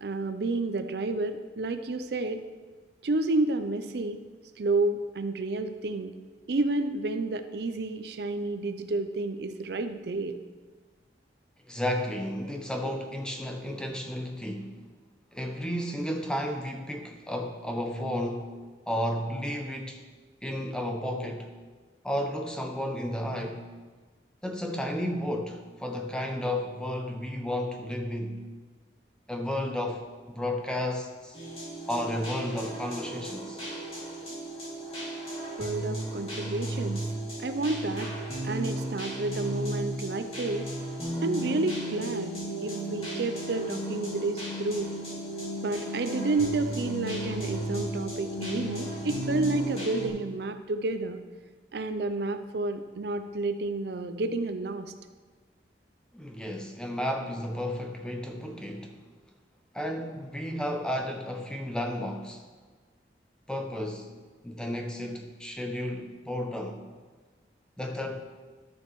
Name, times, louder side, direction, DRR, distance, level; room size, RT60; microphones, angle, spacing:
voice 1, 0.0-2.4 3.0-4.2 4.6-6.1 6.5-10.4 35.6-37.0 37.4-38.1 38.4-40.7 41.2-42.3 42.6-44.9 45.6-51.2 51.7-54.9, right 2 dB, 65° right, 9 dB, 0.5 m, -30 dB
voice 2, 11.7-14.7 15.3-18.6 18.9-20.0 20.4-21.5 22.0-23.7 24.4-28.4 29.3-31.4 31.9-33.6 56.1-59.0 59.7-62.4 63.5-64.1 64.4-66.8 67.8-68.2, left 1 dB, 5° left, 3 dB, 0.7 m, -33 dB
sound 1, 31.3-50.1, right 1 dB, 35° left, 2.6 m, -35 dB
12.5 x 7.0 x 3.1 m, 1.4 s
head